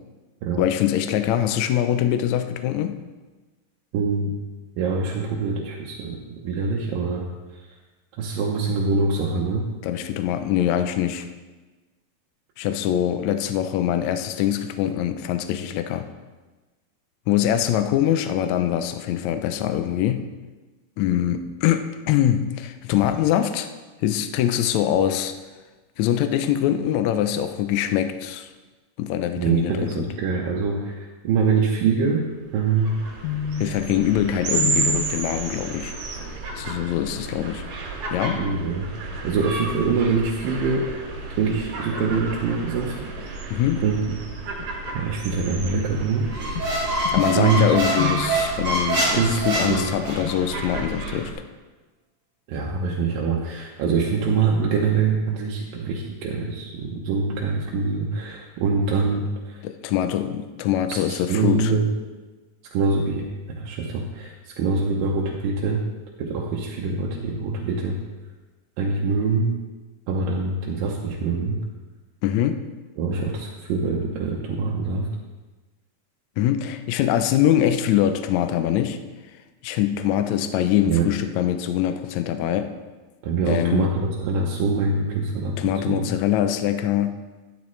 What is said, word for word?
Ja. Aber ich finde es echt lecker. Hast du schon mal rote Betesaft getrunken? Mhm. Ja, habe ich schon probiert. Ich finde es widerlich, aber das ist auch ein bisschen Gewöhnungssache, ne? Aber ich finde Tomaten, nee, eigentlich nicht. Ich habe so letzte Woche mein erstes Dings getrunken und fand es richtig lecker. Nur das erste war komisch, aber dann war es auf jeden Fall besser irgendwie. Mm. Tomatensaft? Jetzt trinkst du es so aus gesundheitlichen Gründen oder weil es dir auch wirklich schmeckt und weil da Nee, ich Vitamine finde drin das sind? nicht geil. Also, immer wenn ich fliege, ähm, Hilft halt gegen Übelkeit irgendwie, beruhigt den Magen, glaube ich. So, so, so ist es, glaube ich. Ja? nee. Also auf jeden Fall immer wenn ich fliege, trinke ich super gerne Tomatensaft. Mhm. Ähm, ja, ich finde es halt einfach lecker, ne? Aber man sagt ja irgendwie, dass wenn man Angst hat oder so, ist Tomatensaft hilft. Ja, habe ich nicht, aber also ich finde Tomaten generell an sich richtig geil. Ist so ein geiles Gemüse. Und dann Tomato, Tomato is a ist fruit. genauso, ist genauso wie, ja, scheiß drauf, ist genauso wie bei rote Beete. Da gibt auch richtig viele Leute, die rote Beete eigentlich mögen, aber dann den Saft nicht mögen. Mhm. Da habe ich auch das Gefühl bei äh, Tomatensaft. Mhm. Ich finde, also es mögen echt viele Leute Tomate, aber nicht. Ich finde, Tomate ist bei jedem Ja, Frühstück bei mir zu hundert Prozent dabei. bei mir auch Ähm, Tomatenmozzarella ist so mein Lieblingssalat. Tomate Mozzarella ist lecker.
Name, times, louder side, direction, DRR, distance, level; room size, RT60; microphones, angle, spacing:
voice 1, 0.6-3.0 9.8-11.3 12.6-16.1 17.3-20.2 21.0-23.7 24.0-25.3 26.0-28.5 29.0-30.1 33.2-36.0 36.6-37.6 38.1-38.4 43.5-43.8 47.0-51.3 59.6-61.7 72.2-72.7 76.4-79.0 79.6-82.7 83.5-83.9 85.6-87.2, left 11 dB, 80° left, 8 dB, 1.7 m, -23 dB
voice 2, 3.9-4.3 4.8-6.2 6.4-7.3 7.5-7.6 8.2-9.6 29.4-32.2 32.5-33.0 38.3-40.9 41.4-42.9 43.8-44.1 44.9-46.7 47.3-47.8 49.0-49.9 52.5-59.6 60.9-61.9 62.7-65.8 66.2-68.0 68.8-69.6 70.1-71.6 73.0-75.1 80.9-81.1 83.2-85.6 85.9-86.0, right 4 dB, 90° right, -2 dB, 2.7 m, -24 dB
sound 1, 32.4-51.3, right 3 dB, 70° right, 3.3 m, -32 dB
Squeak, 46.3-50.4, right 1 dB, 30° right, 3.1 m, -25 dB
12.5 x 12.0 x 3.2 m, 1.3 s
omnidirectional pair, 3.9 m